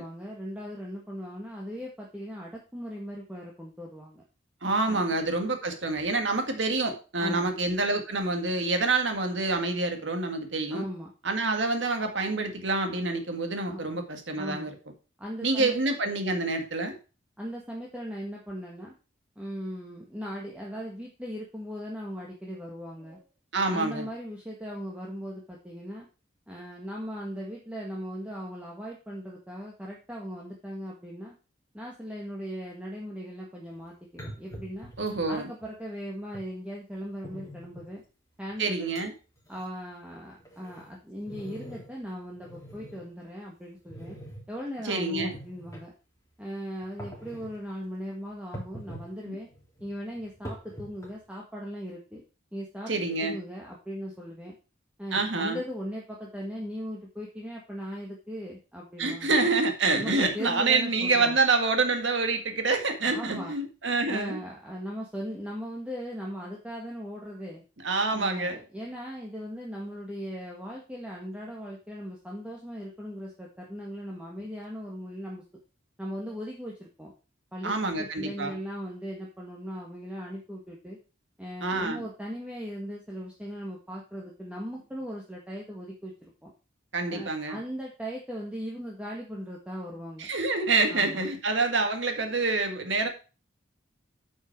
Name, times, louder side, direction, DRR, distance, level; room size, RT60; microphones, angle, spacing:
voice 1, 0.0-4.2 4.9-5.2 7.2-7.5 10.7-11.1 13.7-14.0 14.4-14.7 15.2-15.8 17.4-18.9 19.3-23.2 23.7-26.1 26.5-31.3 31.7-34.9 35.3-38.0 38.4-39.1 39.5-44.2 44.5-45.9 46.4-49.5 49.8-52.2 52.5-52.9 53.2-54.6 55.0-59.3 59.9-61.4 63.0-63.6 64.1-67.6 68.1-75.4 76.0-77.1 77.5-81.0 81.4-86.5 87.1-90.3 90.9-91.2, equal, 5° right, -3 dB, 1.7 m, -38 dB
voice 2, 4.6-10.8 11.2-14.7 15.4-17.0 23.5-24.1 35.0-35.5 38.6-39.1 44.8-45.4 49.3-49.4 52.9-53.4 55.1-55.6 59.0-64.4 67.8-68.6 77.6-78.6 81.6-82.0 86.9-87.6 90.2-93.1, right 3 dB, 70° right, 5 dB, 1.9 m, -27 dB
sound 1, 33.7-33.8 34.2-35.4 36.3-36.4 37.2-37.9 38.5-38.6 39.0-39.1 39.4-39.6 40.2-41.9 42.3-43.0 43.9-44.4 45.0-45.8 46.8-47.6 48.5-49.1 49.4-51.2, equal, 15° left, 3.5 m, -43 dB
9.2 x 5.6 x 4.7 m, 0.33 s
head